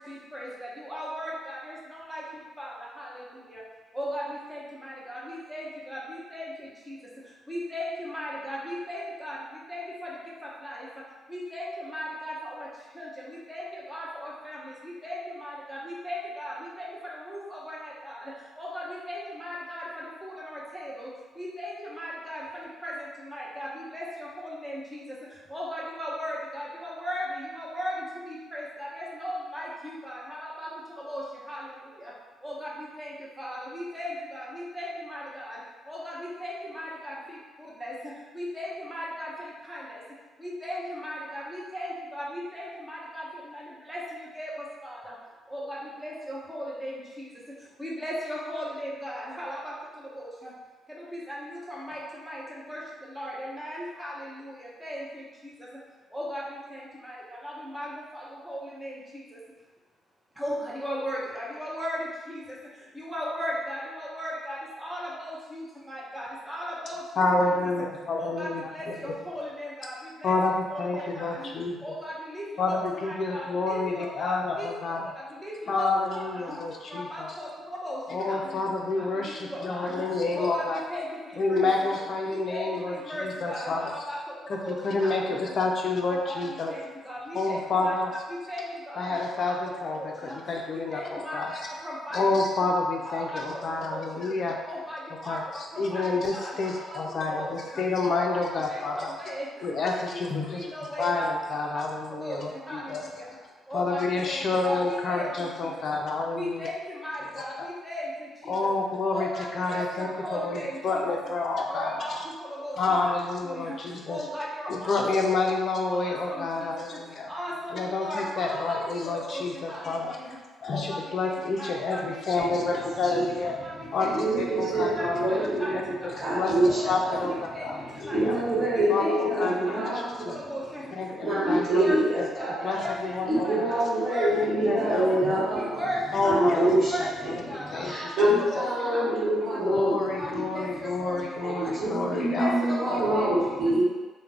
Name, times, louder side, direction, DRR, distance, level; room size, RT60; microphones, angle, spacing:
voice 1, 0.1-2.2 2.6-3.1 3.5-3.6 3.9-7.0 7.5-9.4 9.7-9.8 10.6-10.9 11.3-12.7 13.0-16.8 17.2-18.2 18.6-21.1 21.4-25.0 25.5-27.9 28.3-30.7 31.1-31.2 31.5-31.6 32.0-32.1 32.4-35.6 35.9-37.2 37.8-37.9 38.3-39.3 39.7-39.8 40.4-43.3 43.5-43.6 43.9-44.0 44.4-44.5 44.8-45.0 45.5-47.3 47.8-49.7 50.2-50.3 51.1-52.0 52.3-52.8 53.1-55.5 56.1-58.9 60.4-62.4 63.0-67.0 67.5-67.6 68.2-69.9 70.2-70.3 70.7-71.5 71.8-72.7 73.0-74.9 75.4-76.6 76.9-78.6 79.5-80.0 80.3-82.0 82.3-84.2 84.6-84.7 85.0-85.1 86.1-87.9 88.3-89.1 89.4-89.5 90.0-90.4 90.9-91.6 91.8-92.2 93.1-93.6 93.9-94.0 94.7-97.0 97.4-97.5 98.1-99.5 100.1-100.2 100.5-101.7 102.2-102.4 102.7-103.0 103.7-105.7 106.4-108.5 109.1-111.0 111.7-112.1 112.6-113.0 113.4-113.8 114.1-115.0 115.9-116.7 117.3-118.8 119.3-119.8 120.2-120.4 120.7-122.8 123.4-123.7 124.0-124.2 124.5-126.4 126.7-127.7 128.1-128.3 128.7-129.9 130.5-130.9 131.2-132.0 132.4-132.9 133.4-133.8 134.1-134.3 134.8-134.9 135.5-136.0 136.7-137.1 137.5-138.1 138.5-139.1 140.0-141.7 142.1-143.3, equal, 10° right, -6 dB, 0.7 m, -37 dB
voice 2, 67.2-69.0 70.2-71.8 72.6-75.1 75.7-77.3 78.1-80.8 81.4-84.0 84.5-86.7 87.3-88.1 89.0-91.7 92.1-94.6 95.2-99.1 99.6-100.7 101.0-103.1 103.7-106.7 107.2-107.4 108.5-109.3 109.5-112.2 112.8-114.2 114.7-117.3 117.7-120.2 120.6-123.5 123.9-125.3 125.7-126.6 126.9-127.3 127.6-128.4 128.9-130.3 130.9-131.8 132.2-132.3 132.6-133.7 134.3-135.4 136.1-137.4 137.7-138.4 139.6-143.0, left 3 dB, 55° left, 1 dB, 0.3 m, -29 dB
voice 3, 124.0-125.9 126.2-126.8 127.1-127.3 128.1-130.3 131.2-132.8 133.3-135.8 136.2-136.9 137.2-137.3 137.8-140.0 140.3-140.7 141.4-143.8, right 1 dB, 45° right, -8 dB, 1.1 m, -26 dB
2.3 x 2.1 x 3.4 m, 1.3 s
cardioid pair, 90°, 0 cm